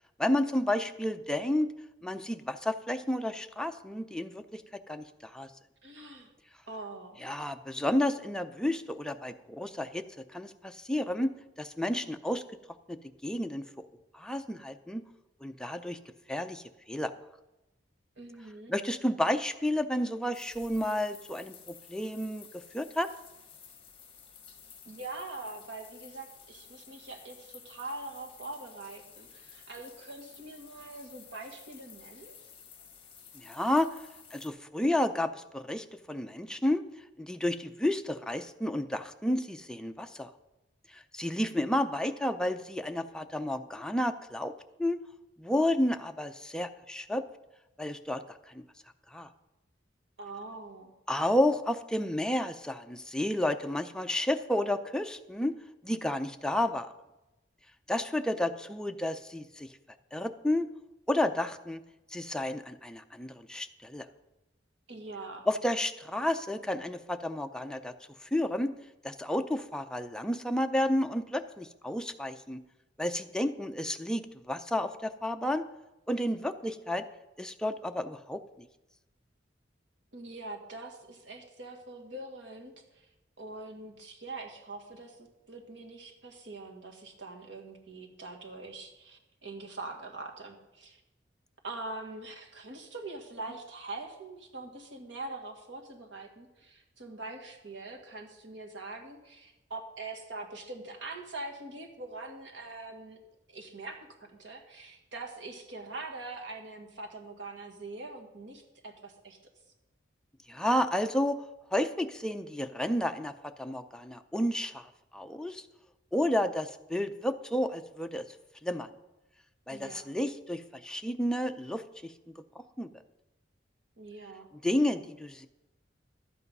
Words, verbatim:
Weil man zum Beispiel denkt, man sieht Wasserflächen oder Straßen, die in Wirklichkeit gar nicht da sind. Oh. Ja, besonders in der Wüste oder bei großer Hitze kann es passieren, dass Menschen ausgetrocknete Gegenden für Oasen halten und dadurch gefährliche Fehler machen. Mhm. Möchtest du Beispiele, wenn sowas schon mal zu einem Problem geführt hat? Ja, weil wie gesagt, ich muss mich ja jetzt total darauf vorbereiten. Also könntest du mir mal so Beispiele nennen? Ja, also früher gab es Berichte von Menschen, die durch die Wüste reisten und dachten, sie sehen Wasser. Sie liefen immer weiter, weil sie einer Fata Morgana glaubten, wurden aber sehr erschöpft, weil es dort gar kein Wasser gab. Oh. Auch auf dem Meer sahen Seeleute manchmal Schiffe oder Küsten, die gar nicht da waren. Das führte dazu, dass sie sich verirrten oder dachten, sie seien an einer anderen Stelle. Ja. Auf der Straße kann eine Fata Morgana dazu führen, dass Autofahrer langsamer werden und plötzlich ausweichen, weil sie denken, es liegt Wasser auf der Fahrbahn und in Wirklichkeit ist dort aber überhaupt nichts. Ja, das ist echt sehr verwirrend. Und ja, ich hoffe, das wird mir nicht passieren, dass ich dann irgendwie dadurch in Gefahr gerate. Ähm, könntest du mir vielleicht helfen, mich noch ein bisschen mehr darauf vorzubereiten? Zum Beispiel kannst du mir sagen, ob es da bestimmte Anzeichen gibt, woran, ähm, ich merken könnte, dass ich gerade einen Fata Morgana sehe und nicht etwas Echtes? Ja, also häufig sehen die Ränder einer Fata Morgana unscharf aus oder das Bild wirkt so, als würde es flimmern, weil das Ja, Licht durch verschiedene Luftschichten gebrochen wird. ja. Dinge, die du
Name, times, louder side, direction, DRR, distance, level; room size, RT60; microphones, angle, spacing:
voice 1, 0.2-1.7 2.0-4.6 4.9-5.5 7.2-12.4 12.9-13.0 13.2-13.9 14.1-15.0 15.4-16.0 16.3-16.6 16.9-17.1 18.7-23.1 33.4-33.9 34.3-36.8 37.2-40.3 40.9-44.5 44.8-45.0 45.4-47.2 47.8-48.6 49.1-49.3 51.1-55.5 55.8-56.9 57.9-59.7 60.1-60.7 61.1-61.8 62.1-64.1 65.5-67.9 68.3-68.7 69.0-72.6 73.0-75.6 76.1-77.0 77.4-78.7 110.5-111.4 111.7-114.9 115.1-115.6 116.1-118.2 118.6-118.9 119.7-122.1 122.8-122.9 124.6-125.5, left 1 dB, 5° left, 7 dB, 0.5 m, -31 dB
voice 2, 5.8-6.3 6.7-7.2 18.2-18.7 24.8-32.4 50.2-50.9 64.9-65.4 80.1-83.1 83.4-91.0 91.6-103.2 103.5-109.4 119.7-120.1 124.0-124.5, right 2 dB, 75° right, 2 dB, 1.8 m, -43 dB
sound 1, 20.3-34.5, left 7 dB, 30° left, 1.6 m, -53 dB
12.0 x 8.4 x 5.4 m, 0.98 s
head